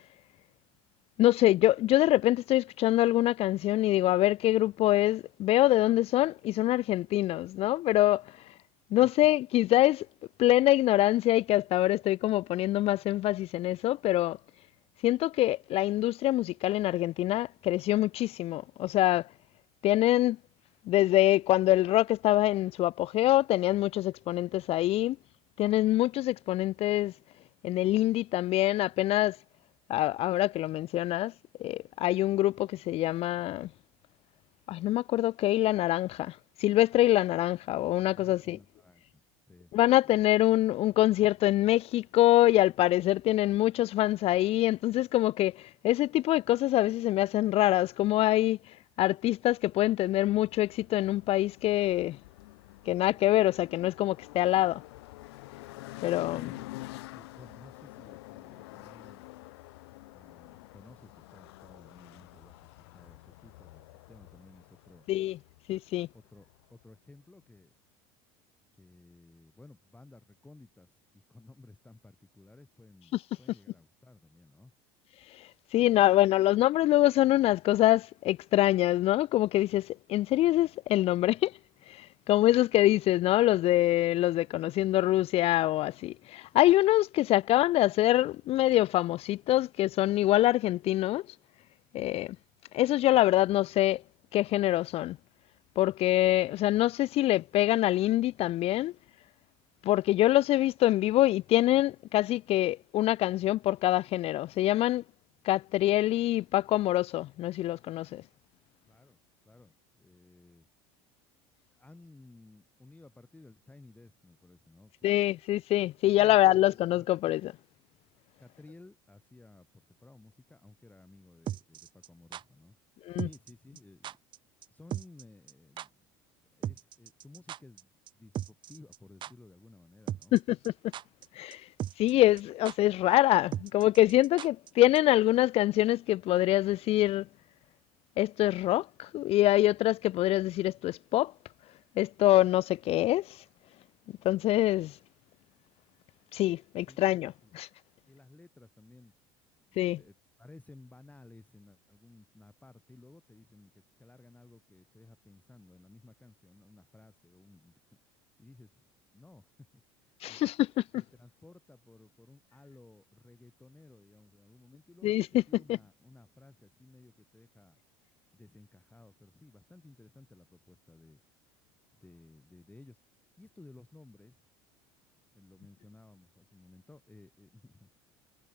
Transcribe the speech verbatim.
No sé, yo, yo de repente estoy escuchando alguna canción y digo, a ver qué grupo es, veo de dónde son y son argentinos, ¿no? Pero no sé, quizá es plena ignorancia y que hasta ahora estoy como poniendo más énfasis en eso, pero siento que la industria musical en Argentina creció muchísimo. O sea, tienen desde cuando el rock estaba en su apogeo, tenían muchos exponentes ahí, tienen muchos exponentes en el indie también. Apenas, a- ahora que lo mencionas, eh, hay un grupo que se llama, ay, no me acuerdo qué, y la Naranja, Silvestre y la Naranja o una cosa así. Naranja, sí. Van a tener un, un concierto en México y al parecer tienen muchos fans ahí, entonces como que ese tipo de cosas a veces se me hacen raras, como hay artistas que pueden tener mucho éxito en un país que, que nada que ver, o sea, que no es como que esté al lado, pero No, no sé si de pronto eh, conoces que está en Estados Unidos o has escuchado ese tipo de sistema, también es otro, sí, sí, sí, otro, otro ejemplo que, que, bueno, bandas recónditas y con nombres tan particulares pueden, pueden llegar a gustar también, ¿no? sí, no, bueno, los nombres luego son unas cosas extrañas, ¿no? Como que dices, ¿en serio ese es el nombre? Como esos que dices, ¿no? Los de los de Conociendo Rusia o así. Hay unos que se acaban de hacer medio famositos que son igual argentinos. eh, Esos yo la verdad no sé qué género son, porque, o sea, no sé si le pegan al indie también, porque yo los he visto en vivo y tienen casi que una canción por cada género. Se llaman Catriel y Paco Amoroso, no sé si los conoces. Claro, claro. Eh, han unido a partir del Tiny Desk, me parece, ¿no? Que Sí, sí, sí, sí, yo la verdad los conozco por eso. Catriel hacía por separado música, aunque era amigo de, de- de Paco Amoroso, ¿no? Mm. Sí, sí, sí. eh, son, eh, es- eh, su música es disruptiva, por decirlo de alguna manera, ¿no? Sí, es, o sea, es rara. Como que siento que tienen algunas canciones que podrías decir esto es rock y hay otras que podrías decir esto es pop, esto no sé qué es. Entonces, sí, Y, extraño. y- y las letras también Sí, eh, parecen banales en a- alguna parte y luego te dicen que, que alargan algo que te deja pensando en la misma canción, ¿no? Una frase o un... y dices, no, te, te transporta por, por un halo reggaetonero, digamos, en algún momento y luego sí, te sí. tira una, una frase así medio que te deja desencajado, pero sí, bastante interesante la propuesta de, de, de, de ellos. Y esto de los nombres, eh, lo mencionábamos hace un momento, eh, eh,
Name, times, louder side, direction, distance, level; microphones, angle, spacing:
voice 1, 1.2-8.2 8.9-10.1 10.4-14.4 15.0-19.2 19.8-20.4 20.9-25.2 25.6-27.1 27.6-29.4 29.9-31.3 31.6-33.7 34.7-36.3 36.6-38.6 39.7-48.6 49.0-52.2 52.9-54.8 56.0-56.5 65.1-65.4 65.7-66.1 75.7-81.5 82.0-91.2 91.9-92.4 92.7-94.0 94.3-95.2 95.8-98.9 99.8-105.0 105.5-108.2 115.0-117.5 123.1-123.3 130.3-130.7 131.4-131.6 132.0-137.3 138.2-141.3 142.0-143.3 144.2-144.9 146.3-147.7 149.8-150.0 160.2-160.5 165.0-165.4 165.7-165.8, left 15 dB, 50° left, 0.5 m, -25 dB
voice 2, 38.1-40.1 56.3-56.7 57.1-59.2 60.1-65.1 66.1-67.7 68.7-74.7 108.9-109.2 109.5-110.7 111.7-115.4 116.0-116.8 118.4-122.8 123.2-124.2 124.7-126.0 126.5-130.4 146.8-147.5 148.1-149.1 149.7-157.7 158.4-160.5 160.9-167.8 168.3-171.2 172.0-173.0 173.4-174.4 175.3-177.9, left 2 dB, 10° left, 7.0 m, -56 dB
sound 1, 49.5-66.9, left 21 dB, 85° left, 2.7 m, -48 dB
sound 2, 121.5-122.4 123.2-123.5 123.8-123.9 124.0-124.4 124.6-124.7 124.9-125.2 125.5-125.6 125.8-125.9 126.6-127.8 128.1-128.2 128.3-129.0 129.2-129.3 130.1-130.4 130.6-131.3 131.5-131.6 131.8-132.1 132.4-132.5 132.7-132.8 133.5-134.7 135.0-135.1, right 11 dB, 35° right, 0.5 m, -37 dB
supercardioid pair, 100°, 13 cm